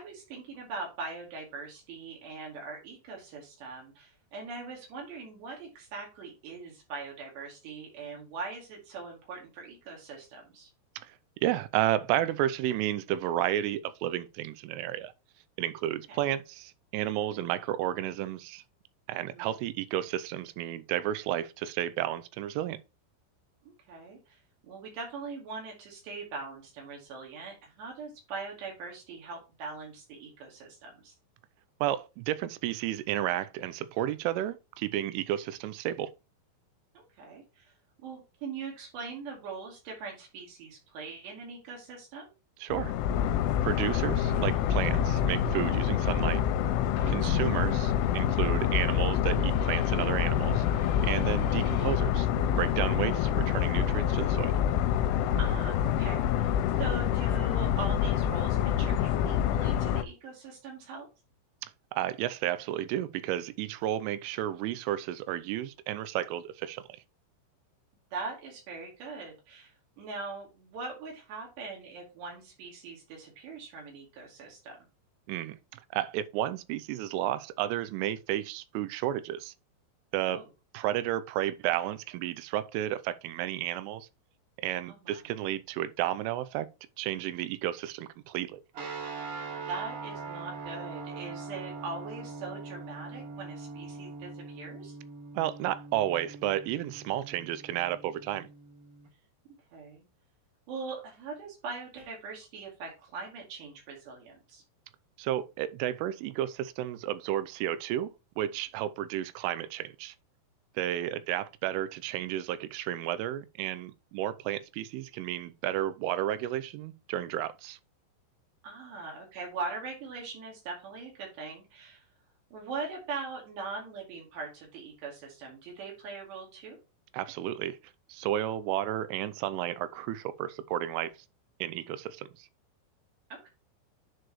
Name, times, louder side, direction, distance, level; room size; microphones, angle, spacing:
voice 1, 0.0-10.7 16.1-16.2 19.2-19.6 23.6-24.4 24.6-31.1 37.0-37.7 38.0-42.3 55.4-61.1 68.1-74.8 80.3-80.5 84.9-85.3 89.7-95.0 99.7-100.1 100.7-104.6 111.0-111.1 118.6-122.1 122.5-126.8 133.3-133.5, right 4 dB, 65° right, 4.1 m, -41 dB
voice 2, 11.4-15.1 15.6-18.6 19.1-22.8 31.8-36.1 42.6-42.9 43.6-46.4 47.1-50.7 51.0-52.3 52.6-54.5 61.6-66.8 75.3-75.6 75.9-79.5 80.1-80.4 80.7-84.1 84.6-86.7 87.0-88.6 95.4-98.5 105.2-108.1 108.4-110.1 110.8-117.8 127.1-127.8 128.1-131.1 131.6-132.5, right 12 dB, 90° right, 3.2 m, -32 dB
Airbus in flight, 42.7-60.0, left 10 dB, 85° left, 3.2 m, -27 dB
sound 1, 44.2-46.7 47.0-49.0 49.3-52.7, left 2 dB, 55° left, 2.2 m, -36 dB
sound 2, 88.7-99.1, right 4 dB, 50° right, 3.2 m, -42 dB
10.5 x 4.7 x 3.1 m
omnidirectional pair, 5.6 m